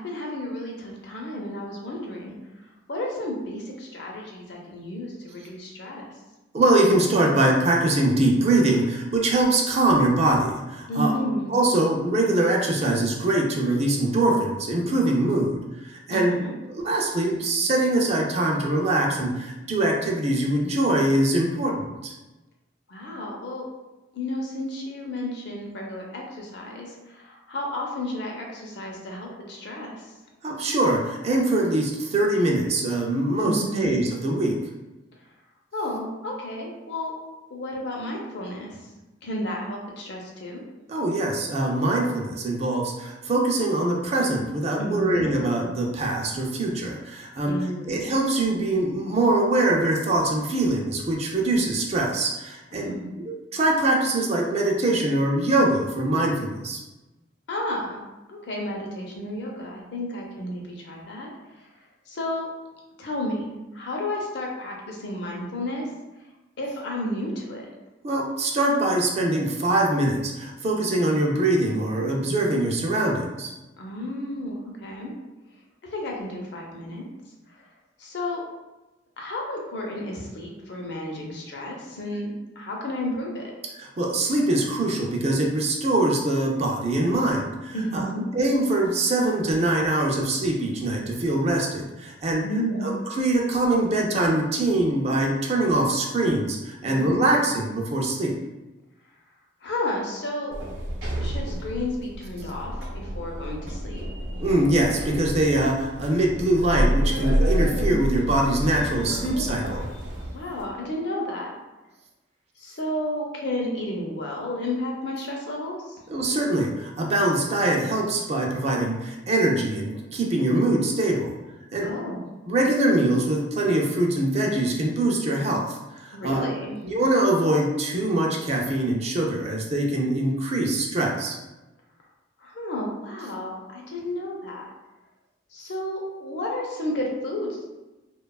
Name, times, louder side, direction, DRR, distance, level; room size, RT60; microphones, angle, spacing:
voice 1, 0.0-2.4 2.9-6.0 10.9-11.5 16.1-16.6 22.9-23.7 24.1-30.1 33.4-33.9 35.7-37.1 37.5-38.8 39.2-40.6 44.8-45.3 47.4-47.9 52.7-53.2 57.5-58.0 58.3-61.3 61.6-61.7 62.1-62.5 63.0-65.9 66.6-67.7 73.8-75.1 75.8-77.1 78.0-78.5 79.2-83.5 87.7-88.3 92.4-93.0 96.8-97.3 99.6-100.6 101.2-104.0 109.1-109.8 110.3-111.5 112.6-116.0 121.8-122.2 126.1-126.8 132.4-134.7 135.5-137.6, left 1 dB, 65° left, 0 dB, 0.6 m, -32 dB
voice 2, 6.5-11.1 11.5-16.4 16.7-22.1 30.4-34.6 40.9-47.6 47.8-56.8 68.0-73.5 83.8-88.1 88.3-92.4 92.8-98.3 104.4-109.9 116.1-121.3 121.7-121.9 122.5-126.4 126.8-131.4, right 1 dB, 35° right, 0 dB, 0.4 m, -23 dB
Sliding door, 100.5-110.7, equal, 85° right, 0.7 m, -28 dB
2.8 x 2.2 x 2.2 m, 1.1 s
head